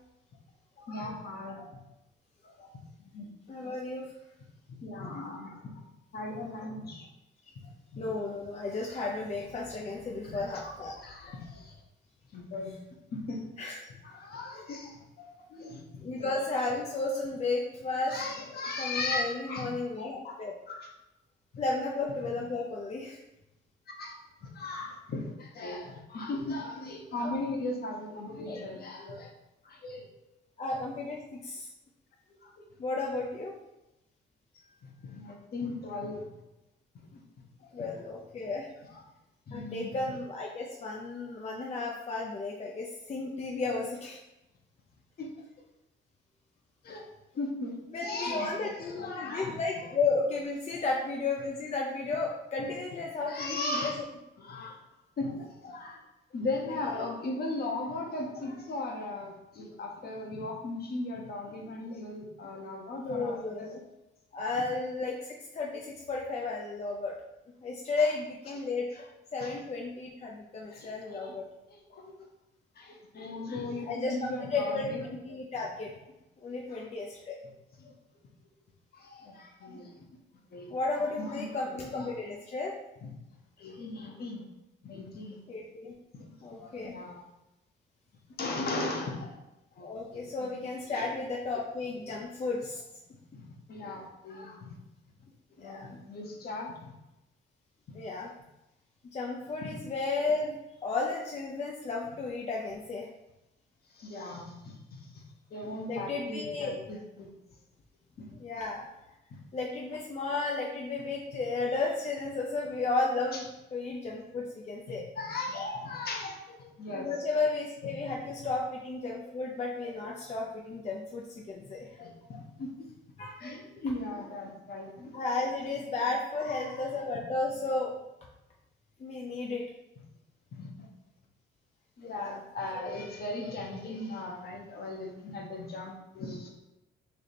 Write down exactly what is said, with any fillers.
Yeah, hi. How are you? Yeah. Had your lunch? No, no, no. I just had my breakfast. I can say before half past. Very Because having so some breakfast for me early morning, no, like eleven o'clock, twelve o'clock only. great. How many videos have you completed currently? I completed six. What about you? I think twelve. twelve, okay. I've taken, I guess, one one and a half hour break. I guess seeing T V I was sitting. When we on the T V, it is like, oh, okay, we'll see that video, we'll see that video. Continuously, I saw three videos. Then uh, uh, you will log out at six or uh, you, after you are finishing your document, you will uh, log out or No, after no, that. no. I'll like six thirty, six forty-five, I'll log out. Yesterday it became late. seven twenty it had become yesterday, I'll log out. Oh, so you I just finished your completed even target. twenty target. Only twenty yesterday. Okay, great. What about you? How many com- you completed yesterday? eighteen. eighteen. eighteen. Okay. Yeah. Okay, so we can start with the topic junk foods. Yeah, okay. Yeah. Um, you start. Yeah. Junk food is where all the children love to eat, I can say. Yeah, they won't Let like it to eat be, healthy foods. yeah. Let it be small, let it be big. ch- Adults, children also, we all love to eat junk foods, we can say. Yes. Whatever we say, we had to stop eating junk food, but we not stop eating junk foods, we can say. Yeah, that's right. As it is bad for health also, but also we need it. Yeah, uh, it's very tempting, uh, right? While looking at the junk food.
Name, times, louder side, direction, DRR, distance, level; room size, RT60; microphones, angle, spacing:
voice 1, 0.8-1.8 2.4-2.7 3.0-3.3 4.8-5.7 6.1-7.1 7.9-8.0 10.2-11.7 12.3-12.7 13.1-13.4 14.0-15.8 16.1-16.3 18.1-19.7 20.2-20.4 20.7-20.9 24.0-24.2 24.4-29.3 29.6-30.1 30.6-30.9 32.4-32.5 34.8-36.3 37.1-37.2 37.6-37.9 38.9-39.0 39.5-40.0 45.2-45.3 46.8-47.1 47.3-49.8 50.7-50.8 53.3-54.0 54.4-54.8 55.2-56.0 56.3-63.7 64.5-64.6 68.0-68.1 69.4-69.6 70.7-71.3 71.7-72.1 72.8-75.1 76.7-76.8 77.8-77.9 79.0-80.0 80.5-80.7 81.0-82.1 83.0-83.1 83.6-84.4 84.8-85.4 86.1-86.3 86.6-87.2 88.4-89.4 89.7-90.6 90.9-91.1 92.1-92.2 93.3-94.8 95.6-96.9 99.6-99.8 103.9-105.2 105.5-107.3 108.2-108.3 109.3-109.4 113.3-113.4 114.9-117.1 118.0-118.2 118.4-118.5 119.8-119.9 122.0-122.7 123.4-125.1 126.5-126.8 127.1-127.2 130.5-130.9 132.0-136.5, left 2 dB, 50° left, 0 dB, 0.9 m, -38 dB
voice 2, 3.5-4.1 8.0-10.9 13.6-13.8 14.5-14.6 16.0-20.5 21.6-23.2 27.2-27.4 28.5-28.6 30.6-31.7 32.8-33.5 37.7-38.7 39.5-44.2 47.9-53.9 56.6-57.0 63.0-63.8 64.3-67.1 67.6-68.9 69.3-71.4 73.9-75.9 76.4-77.4 80.7-82.7 85.5-85.9 86.4-86.9 89.8-92.8 95.6-95.9 97.9-98.3 99.1-100.6 100.8-103.1 105.9-106.7 108.3-108.9 109.5-113.4 113.7-115.0 116.9-122.0 123.2-123.4 125.1-127.9 129.0-129.6 132.1-132.4, left 3 dB, 35° left, -2 dB, 0.5 m, -33 dB
3.3 x 2.7 x 4.1 m, 0.93 s
cardioid pair, 90°, 20 cm